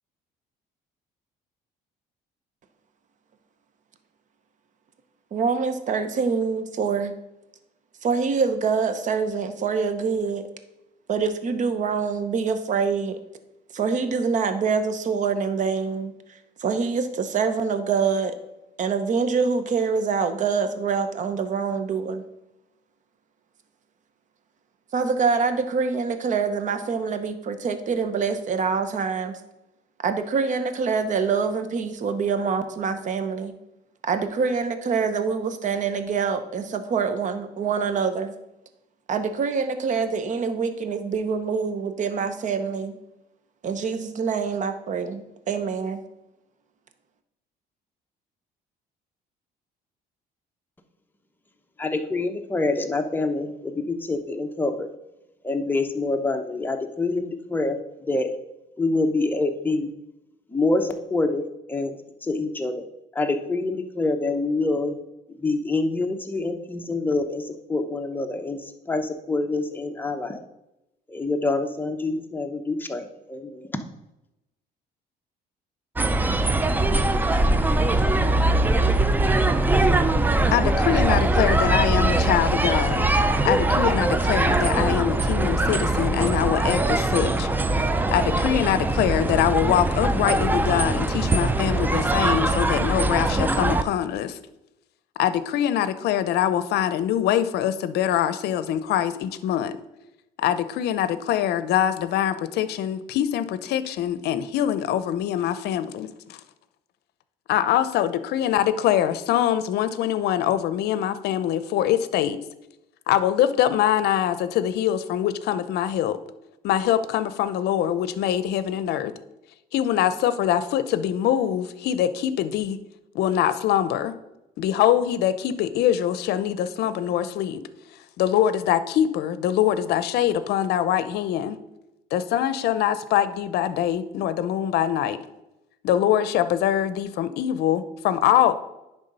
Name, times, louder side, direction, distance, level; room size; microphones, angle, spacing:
voice 1, 5.3-7.1 8.0-10.5 11.1-13.2 13.7-16.1 16.6-18.4 18.8-22.2 24.9-29.4 30.0-33.5 34.0-38.3 39.1-43.0 43.6-46.0, right 5 dB, 50° right, 0.9 m, -25 dB
voice 2, 51.8-54.9 55.4-57.8 58.1-58.3 58.8-59.9 60.5-61.4 61.7-61.9 62.2-62.8 63.1-64.9 65.4-70.4 71.1-73.7, left 3 dB, 10° left, 0.8 m, -26 dB
sound 1, 76.0-93.8, right 2 dB, 10° right, 0.5 m, -22 dB
voice 3, 80.5-83.1 83.4-87.5 88.1-94.4 95.2-99.8 100.4-106.4 107.5-112.4 113.1-116.2 116.6-119.1 119.7-122.8 123.1-124.1 124.6-127.6 128.2-131.6 132.1-135.2 135.8-138.5, left 10 dB, 75° left, 0.6 m, -23 dB
9.9 x 3.6 x 5.4 m
cardioid pair, 110°, 17 cm